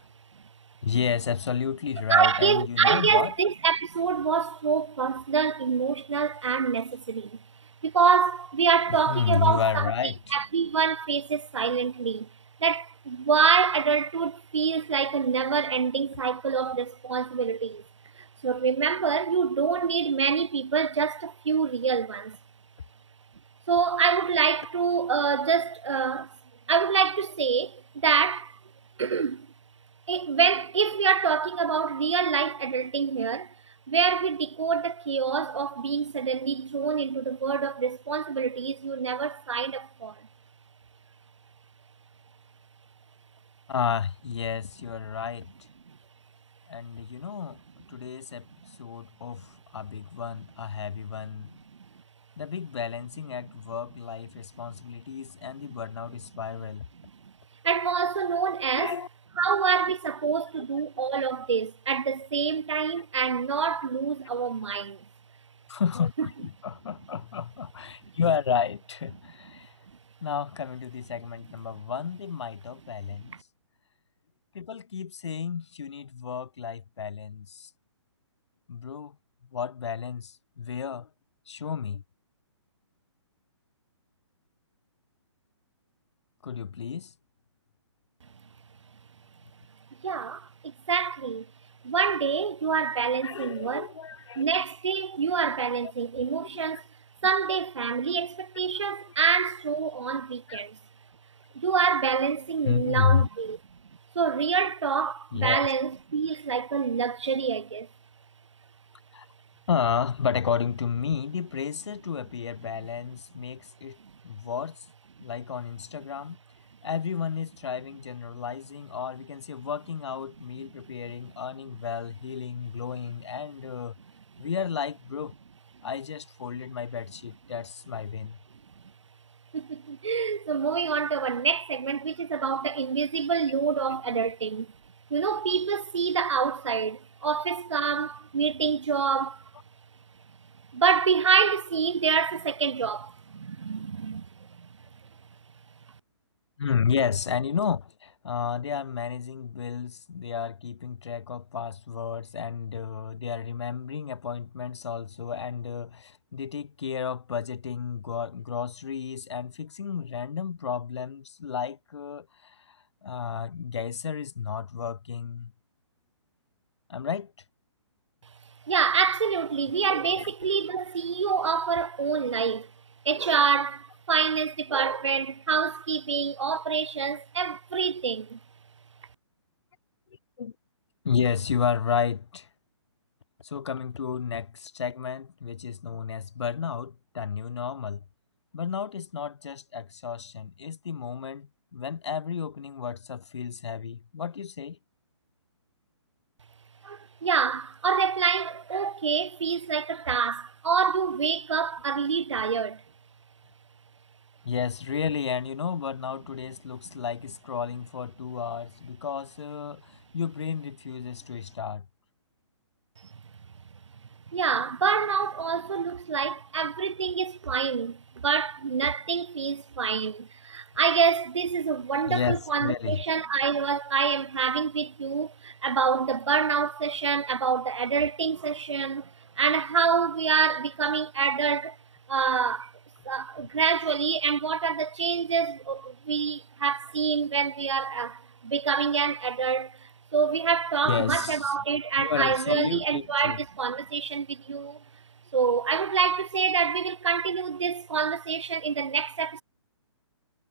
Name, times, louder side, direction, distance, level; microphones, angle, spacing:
voice 1, 0.8-3.3 9.1-10.2 43.7-45.5 46.7-47.6 47.9-48.4 48.8-51.6 52.4-56.9 58.8-59.1 65.7-69.7 70.2-73.3 74.5-77.7 78.7-79.2 79.5-81.1 81.5-82.0 86.4-87.1 93.2-94.4 96.4-96.5 100.5-100.6 102.6-103.3 105.3-105.7 109.1-109.3 109.7-114.0 114.2-114.8 115.2-116.4 116.8-123.9 124.4-125.3 125.8-128.4 134.1-134.3 146.6-162.5 163.0-165.5 166.9-167.3 170.2-170.3 180.4-180.5 181.0-182.5 183.4-188.0 188.5-194.8 204.4-209.8 210.1-211.8 222.0-223.0 240.8-241.5 242.0-243.4, left 7 dB, 65° left, 2.7 m, -31 dB
voice 2, 2.1-7.4 7.8-9.9 10.3-12.3 12.6-17.8 18.2-22.4 23.7-26.3 26.7-28.6 29.0-29.5 30.1-33.5 33.9-40.1 57.2-57.3 57.6-59.0 59.4-65.0 66.2-66.3 90.0-91.5 91.8-93.9 94.4-96.8 97.2-100.8 101.5-103.6 104.1-107.9 129.5-134.7 135.1-139.4 140.7-144.5 168.7-172.7 173.0-178.4 196.8-202.8 214.3-229.1 229.4-231.8 232.1-232.7 233.0-244.8 245.3-249.4, right 6 dB, 70° right, 1.5 m, -26 dB
figure-of-eight pair, 140°, 16 cm